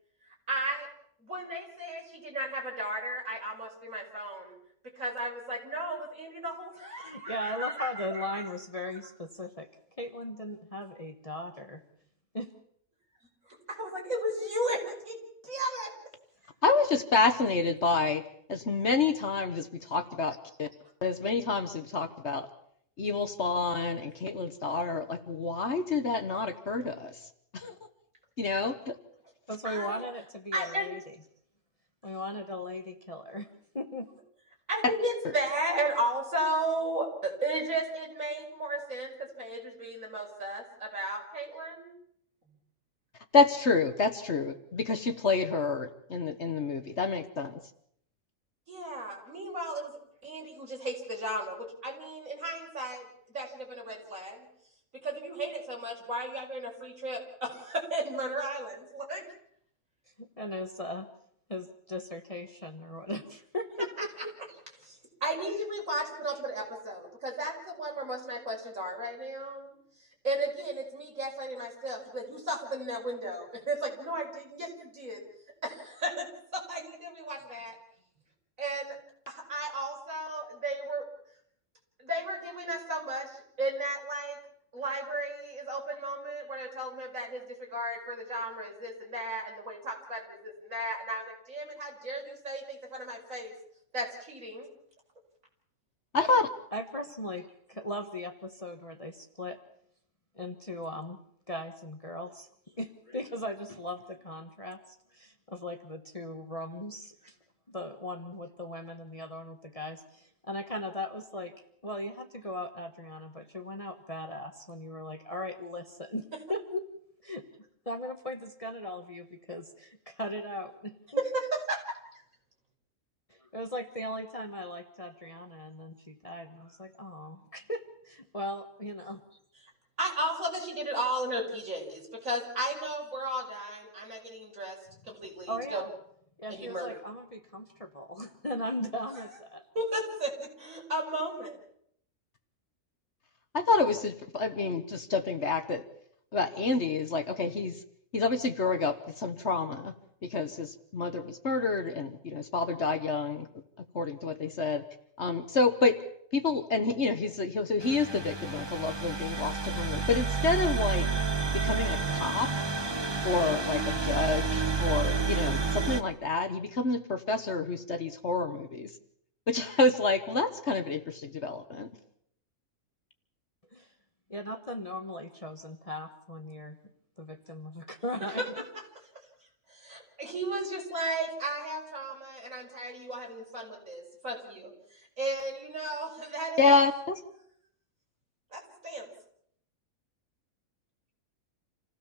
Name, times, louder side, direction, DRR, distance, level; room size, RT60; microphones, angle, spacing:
voice 1, 0.5-0.9 1.2-4.5 5.0-8.5 13.7-15.2 15.4-15.9 29.6-30.0 30.5-30.9 34.7-41.9 48.7-49.9 50.2-53.1 53.3-54.5 55.0-59.2 64.8-64.9 65.2-69.7 70.2-75.2 75.6-76.3 76.5-77.7 78.6-78.9 79.3-81.0 82.0-84.4 84.7-93.5 93.9-94.7 121.2-121.8 130.0-134.8 135.1-135.8 136.5-137.0 139.7-141.6 178.4-178.5 179.7-184.7 185.2-186.6 188.5-189.1, right 1 dB, 60° right, -1 dB, 5.9 m, -34 dB
voice 2, 7.0-9.7 10.0-11.8 12.3-12.5 29.5-31.1 32.0-33.5 33.7-34.1 60.2-61.1 61.5-63.9 96.7-99.6 100.3-101.2 101.5-107.1 107.7-111.5 111.8-116.8 117.2-117.4 117.8-121.2 123.3-129.2 135.5-135.9 136.4-139.6 173.7-173.9 174.3-176.8 177.2-178.4, left 1 dB, 25° left, 6 dB, 1.5 m, -38 dB
voice 3, 16.6-20.7 21.0-22.5 23.0-27.2 27.5-27.7 28.4-29.0 34.8-34.9 43.3-47.6 96.1-96.5 143.5-145.8 146.3-147.8 148.1-149.9 150.2-153.5 153.9-154.8 155.2-156.0 156.3-161.1 161.5-162.5 163.2-168.9 169.5-171.9 186.6-187.2, left 3 dB, 50° left, 9 dB, 1.5 m, -28 dB
sound 1, 157.8-166.0, right 5 dB, 20° right, 1.0 m, -30 dB
27.5 x 16.0 x 7.3 m, 0.69 s
omnidirectional pair, 1.5 m